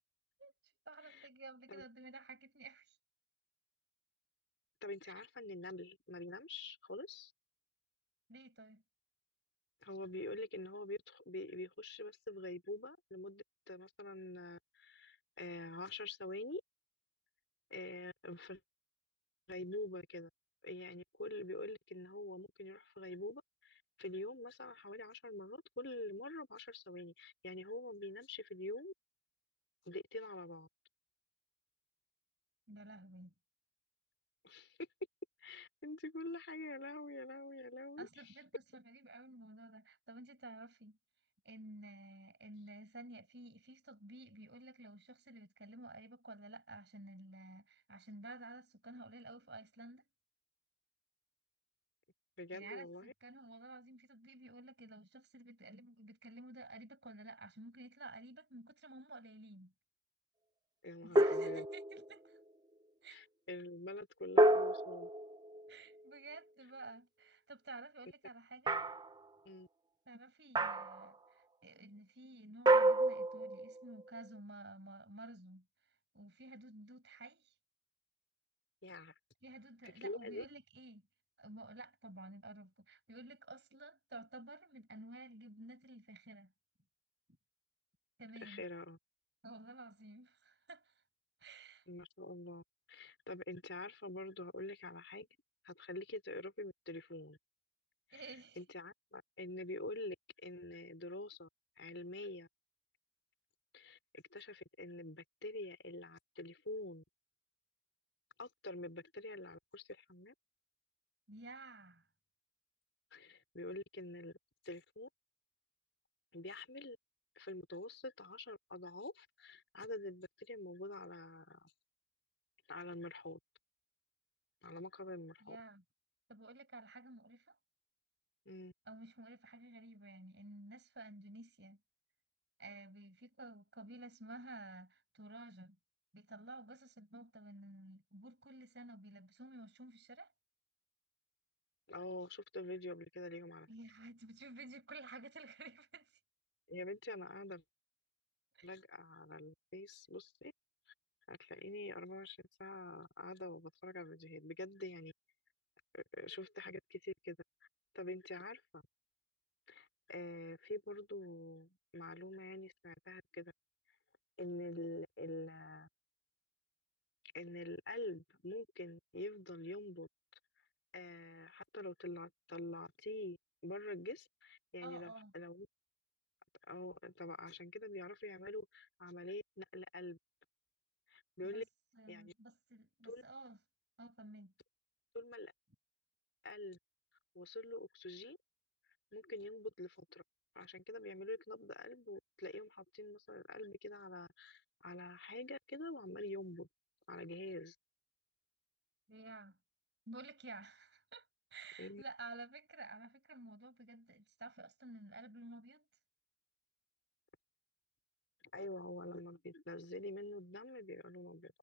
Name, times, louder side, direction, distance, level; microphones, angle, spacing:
voice 1, 0.9-2.9 5.0-5.1 8.3-8.8 32.7-33.3 38.0-41.0 41.5-50.0 52.5-59.7 61.0-62.4 63.0-63.2 65.7-68.8 70.1-75.7 76.1-77.5 79.4-81.1 81.4-86.5 88.2-88.6 89.4-90.9 91.4-91.9 98.1-98.6 111.3-112.1 125.4-125.8 126.3-127.6 128.9-131.8 132.6-135.8 136.1-140.3 143.7-146.1 148.5-148.7 174.8-175.3 181.4-181.7 181.9-183.6 184.0-184.5 199.1-199.6 200.1-201.3 201.5-205.9, right 2 dB, 65° right, 6.9 m, -53 dB
voice 2, 4.8-7.3 9.8-16.6 17.7-18.6 19.5-20.3 20.6-28.9 29.9-30.7 34.4-34.7 35.4-38.1 52.4-53.1 60.8-61.7 63.1-65.1 69.4-69.7 78.8-79.1 79.8-80.4 88.4-89.0 91.9-92.6 92.9-95.3 95.6-97.4 98.1-100.1 100.4-101.5 101.8-102.5 103.7-107.0 108.4-110.3 113.1-114.3 114.6-115.1 116.3-117.0 117.4-121.7 122.7-123.4 124.6-125.6 128.4-128.7 141.9-143.7 146.7-147.6 148.6-150.5 151.3-155.1 155.9-157.4 157.9-158.8 159.7-163.5 164.4-165.9 167.3-170.1 170.9-173.4 173.6-175.7 176.7-180.2 181.1-181.6 182.1-182.3 183.0-183.2 185.1-185.5 186.4-186.8 187.3-188.4 189.1-190.2 190.5-196.7 197.1-197.7 201.8-202.0 208.5-211.6, left 2 dB, 70° left, 5.0 m, -46 dB
sound 1, 61.1-62.1 64.4-66.1 68.7-69.1 70.5-71.0 72.7-73.9, right 1 dB, 25° right, 0.9 m, -30 dB
head